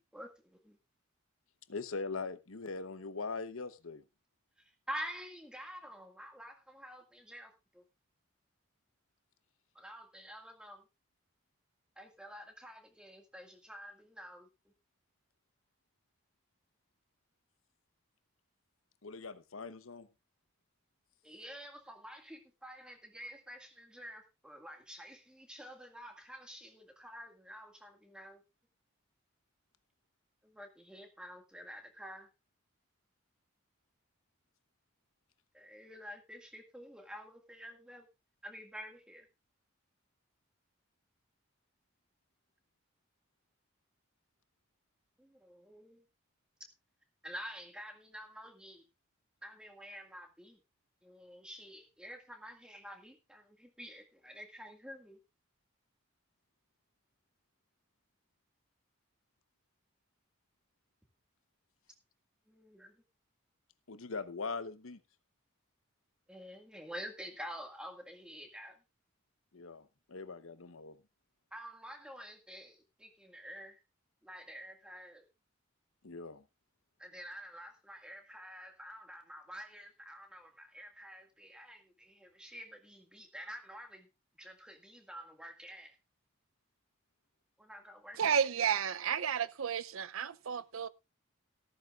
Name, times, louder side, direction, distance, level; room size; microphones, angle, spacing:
voice 1, 0.1-0.8 4.9-7.8 9.8-10.8 12.0-14.5 21.2-28.4 30.4-32.3 35.5-38.1 38.4-39.3 45.2-46.0 47.2-48.8 49.4-50.6 51.0-55.2 62.5-63.0 66.3-68.8 71.5-73.8 74.2-75.3 77.0-84.1 84.4-85.9 87.6-88.4, equal, 5° right, 1.9 m, -48 dB
voice 2, 1.7-4.0 19.0-20.1 63.9-65.0 69.5-71.0 76.0-76.4, left 4 dB, 75° left, 1.0 m, -41 dB
voice 3, 88.2-90.9, right 8 dB, 80° right, 0.6 m, -32 dB
14.5 x 13.5 x 2.5 m
head